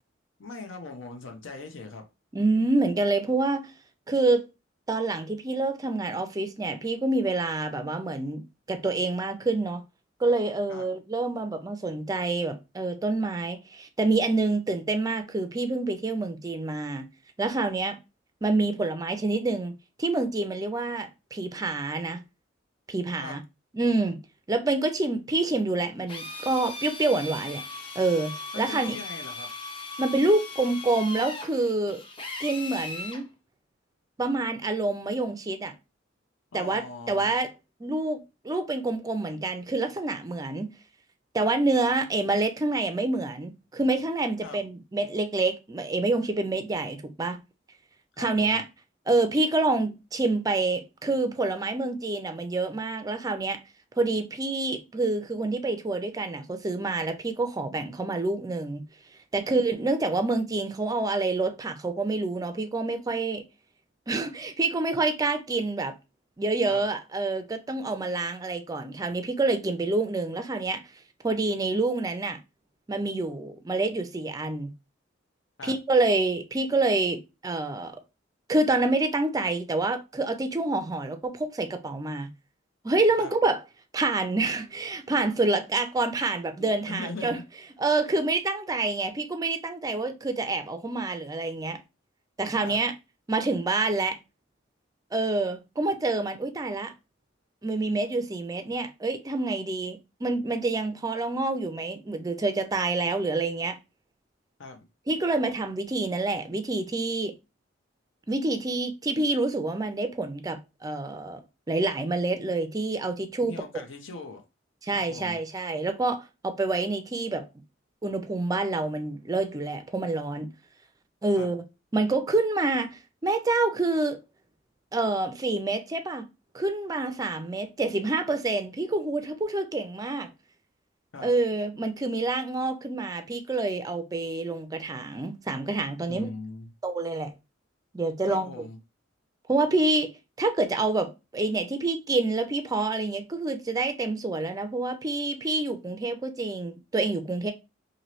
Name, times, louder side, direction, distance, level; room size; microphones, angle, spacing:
voice 1, 0.4-2.0 10.7-10.9 23.2-23.4 28.5-29.5 36.5-37.3 44.4-44.6 48.2-48.6 66.7-66.9 75.6-75.7 83.2-83.3 86.6-87.4 92.6-92.8 104.6-104.9 113.4-114.4 114.9-115.4 121.4-121.5 131.1-131.3 136.1-136.7 138.3-138.8, left 3 dB, 80° left, 0.7 m, -40 dB
voice 2, 2.3-3.7 4.1-4.5 4.9-8.4 8.7-9.8 10.2-17.1 17.4-18.0 18.4-19.7 20.0-22.2 22.9-23.4 23.7-24.2 24.5-27.6 28.0-29.0 30.0-32.0 32.4-33.3 34.2-35.7 36.5-37.5 37.8-40.7 41.3-47.4 48.2-48.6 49.1-53.6 54.0-58.8 59.3-63.4 64.1-65.9 66.4-70.8 71.2-72.4 72.9-74.7 75.6-78.0 78.5-82.3 82.8-83.6 83.9-87.4 87.8-91.8 92.4-92.9 93.3-94.2 95.1-96.9 97.6-103.8 105.1-107.3 108.3-111.4 111.7-113.8 114.8-117.5 118.0-120.5 121.2-121.6 121.9-124.2 124.9-126.2 126.5-130.3 131.2-136.3 136.8-137.3 137.9-138.7 139.5-140.1 140.4-147.5, right 2 dB, 20° right, 0.4 m, -27 dB
Drill, 26.1-33.2, left 3 dB, 30° left, 0.6 m, -38 dB
2.8 x 2.6 x 3.0 m
head